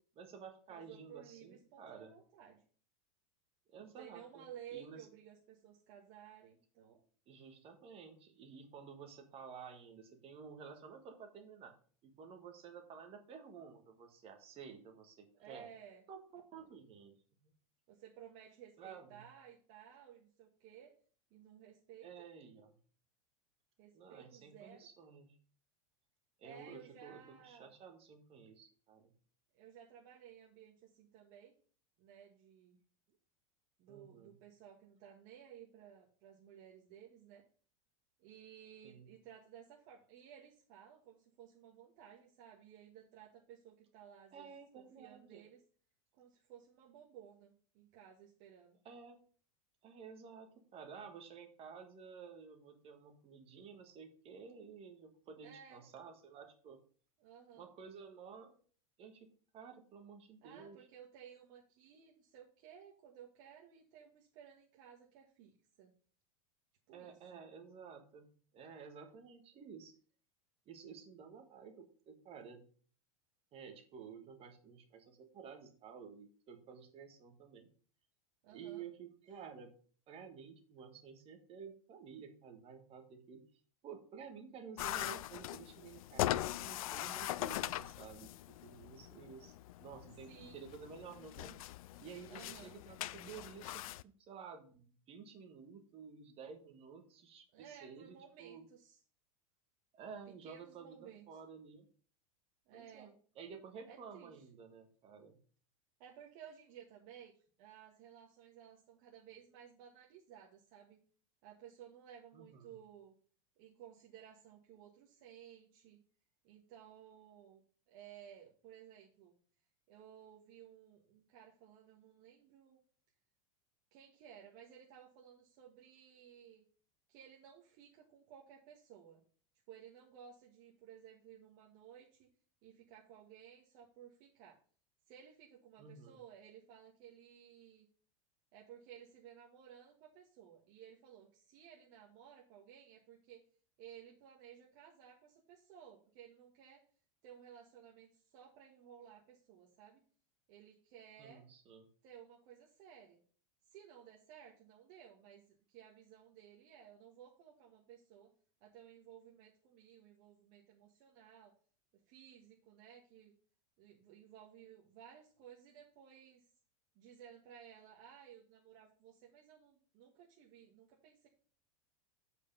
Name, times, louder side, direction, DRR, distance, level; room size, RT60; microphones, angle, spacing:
voice 1, 0.1-2.1 3.7-4.4 4.7-5.1 7.3-11.7 12.0-15.7 16.1-17.1 18.8-19.3 22.0-22.8 23.9-25.4 26.4-29.1 33.9-34.3 38.8-39.1 44.3-45.4 48.8-49.2 49.8-56.8 57.6-58.6 59.0-59.3 59.5-60.9 66.9-68.3 68.5-69.9 70.6-72.7 73.5-77.7 78.5-79.7 80.1-83.4 83.8-89.5 89.8-91.6 92.0-98.6 99.9-101.0 101.3-101.9 102.7-105.4 112.3-112.8 135.8-136.2 151.2-151.9, right 6 dB, 35° right, 6 dB, 1.5 m, -52 dB
voice 2, 0.7-2.6 3.8-7.0 15.4-16.0 17.9-20.9 21.3-22.3 23.8-24.9 26.4-27.7 29.5-31.5 32.0-32.8 33.8-37.4 38.2-44.5 44.7-45.6 46.1-48.8 55.4-55.9 57.2-57.7 60.4-65.9 66.9-67.4 78.4-78.8 90.3-90.7 92.3-92.7 97.5-99.0 100.4-101.2 102.7-103.1 103.8-104.3 106.0-111.0 111.4-113.1 113.6-116.0 116.4-119.3 119.9-122.8 123.9-126.6 127.1-129.2 129.7-132.3 132.6-134.6 135.1-137.9 138.5-143.4 143.8-146.8 147.2-150.0 150.5-151.4 152.0-153.2 153.7-155.4 155.7-158.3 158.6-161.5 162.1-163.3 163.8-166.5 166.9-171.3, right 9 dB, 55° right, -2 dB, 1.5 m, -57 dB
sound 1, 84.8-94.0, left 14 dB, 80° left, 0.4 m, -41 dB
7.7 x 4.9 x 5.4 m, 0.43 s
supercardioid pair, 140°, 18 cm